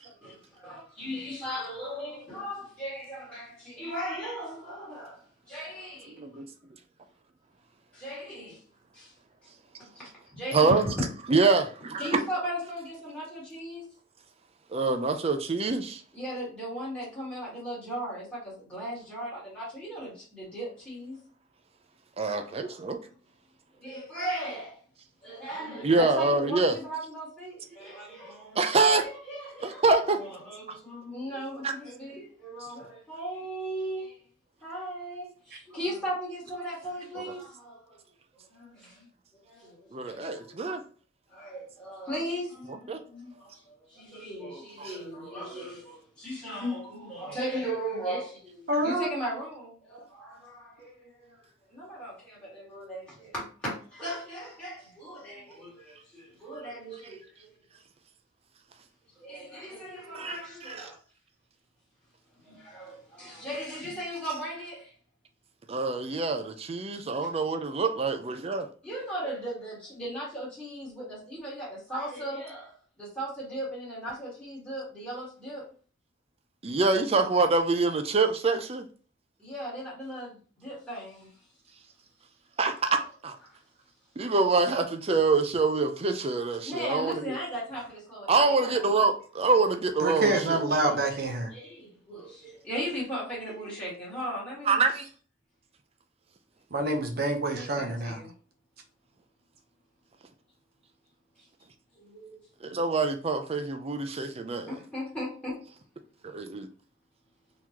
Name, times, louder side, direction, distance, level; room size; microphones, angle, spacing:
voice 1, 0.2-5.2 5.5-6.2 7.9-8.6 8.9-9.1 9.9-11.0 12.0-13.8 16.1-21.2 22.3-22.8 23.8-24.8 25.2-28.6 29.0-29.8 30.2-34.1 34.6-38.0 38.5-39.0 39.5-40.5 41.3-51.4 51.7-57.2 59.2-60.9 62.4-64.9 68.8-72.7 73.0-75.6 79.4-81.3 86.7-88.8 90.9-91.0 91.5-94.8 97.5-98.3 102.0-102.4 104.7-105.6, equal, 5° left, 1.7 m, -37 dB
voice 2, 6.1-6.4 10.5-10.9 11.3-12.2 14.7-16.0 22.2-23.0 25.8-26.8 28.6-29.0 29.6-30.2 30.7-30.8 31.6-31.7 37.1-37.3 39.9-40.8 42.7-43.0 44.8-45.0 60.1-60.9 65.7-68.7 76.6-78.9 82.6-83.4 84.2-87.4 88.3-90.9 94.7-95.1 102.6-104.8 106.2-106.7, right 3 dB, 35° right, 0.5 m, -26 dB
voice 3, 48.7-49.1 90.0-91.5 96.7-98.2, right 2 dB, 55° right, 0.9 m, -27 dB
3.9 x 3.1 x 2.9 m
head